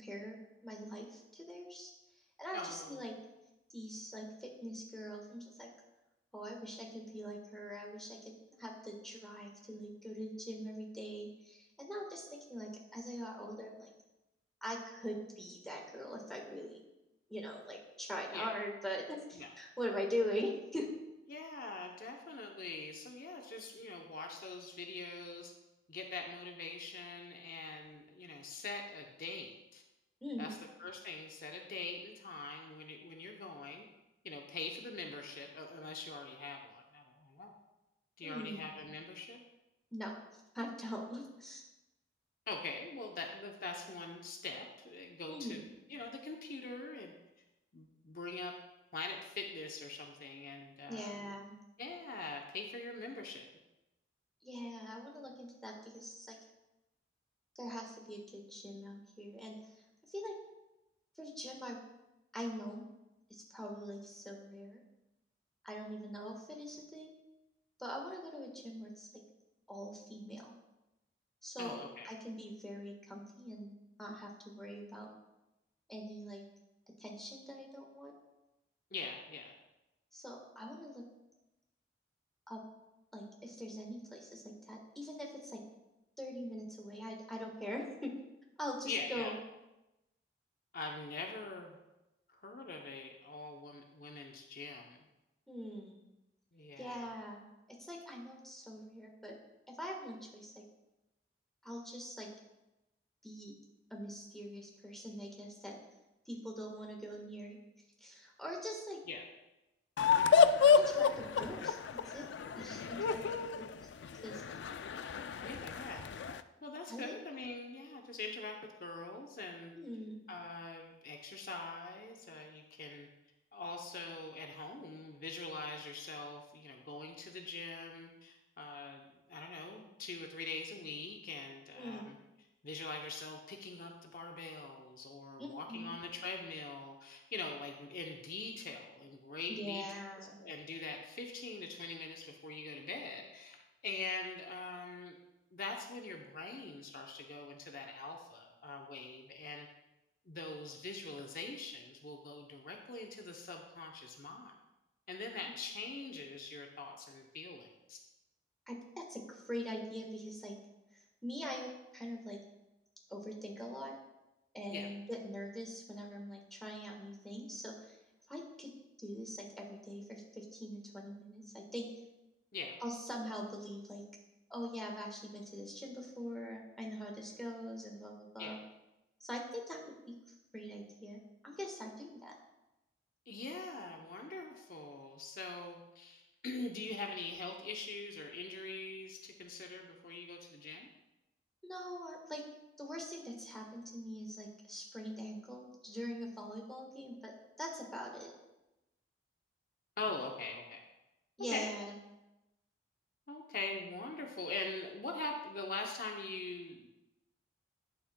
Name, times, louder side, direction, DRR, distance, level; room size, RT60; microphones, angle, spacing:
voice 1, 0.0-1.9 2.4-3.1 3.7-5.7 6.3-13.9 14.6-16.8 17.3-20.9 30.2-30.6 38.2-38.6 39.9-41.6 45.3-45.6 50.9-51.5 54.4-56.4 57.6-60.3 61.2-61.8 62.3-62.8 63.3-64.8 65.6-67.1 67.8-69.2 69.7-70.5 71.4-71.8 72.0-75.1 75.9-76.4 77.0-78.1 80.1-81.0 82.5-82.6 83.1-85.6 86.2-88.1 88.6-89.4 95.5-96.0 96.8-97.5 97.8-99.4 99.8-100.6 101.6-102.3 103.2-103.6 103.9-105.8 106.2-107.6 108.0-109.0 110.8-111.8 112.0-114.4 116.9-117.1 119.7-120.3 131.8-132.2 135.4-136.0 139.5-140.4 158.7-160.5 160.9-162.4 163.1-163.9 164.5-168.0 168.3-168.7 169.0-171.9 172.8-174.0 174.5-178.6 179.2-180.1 180.5-182.3 191.6-192.4 192.8-197.3 197.6-198.3 201.4-202.0, equal, ahead, -1 dB, 1.3 m, -44 dB
voice 2, 2.5-3.0 18.3-18.5 19.4-19.5 21.3-25.5 25.9-29.8 30.4-33.9 34.2-37.5 38.2-39.4 42.5-45.6 45.9-47.1 47.7-48.5 48.9-51.3 51.8-53.5 71.6-72.1 78.9-79.5 88.9-89.3 90.7-91.8 92.3-95.1 96.5-97.2 109.1-109.2 110.7-110.9 115.4-116.1 116.6-119.7 120.3-123.1 123.5-132.2 132.6-139.9 140.4-145.2 145.5-149.7 150.3-154.5 155.1-158.0 164.7-164.9 172.5-172.8 178.4-178.6 183.3-190.9 200.0-200.8 201.5-201.7 203.3-206.9, left 3 dB, 50° left, 3 dB, 0.7 m, -44 dB
sound 1, 110.0-116.4, left 6 dB, 90° left, 0.4 m, -30 dB
11.0 x 8.7 x 2.2 m, 0.95 s
head